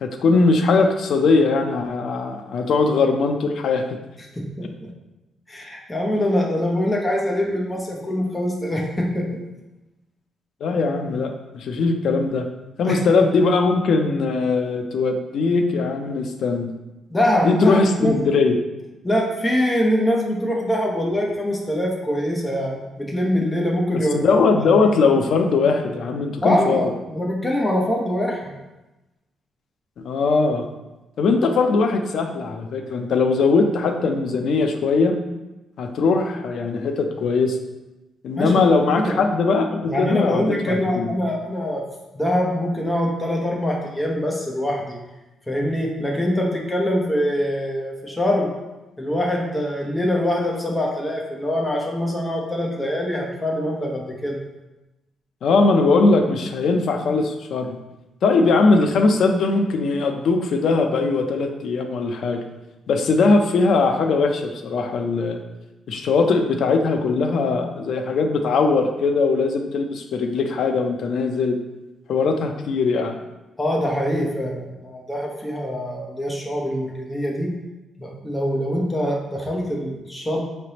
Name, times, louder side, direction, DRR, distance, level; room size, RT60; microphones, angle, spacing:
voice 1, 0.0-4.0 10.6-12.5 12.8-16.7 17.4-18.6 24.1-26.8 30.0-30.7 31.2-35.1 35.8-37.6 38.2-41.1 55.4-57.8 58.2-62.4 62.9-65.4 65.9-71.6 72.1-73.2, left 4 dB, 60° left, 5 dB, 0.5 m, -20 dB
voice 2, 4.4-4.9 5.5-9.3 12.8-13.3 17.1-18.2 19.0-24.7 26.4-28.5 38.4-39.2 39.8-41.8 42.1-45.0 45.5-48.5 49.0-54.4 73.6-77.5 78.0-80.5, left 1 dB, 10° left, -1 dB, 0.7 m, -24 dB
5.0 x 3.3 x 2.9 m, 1.0 s
cardioid pair, 150°, 0 cm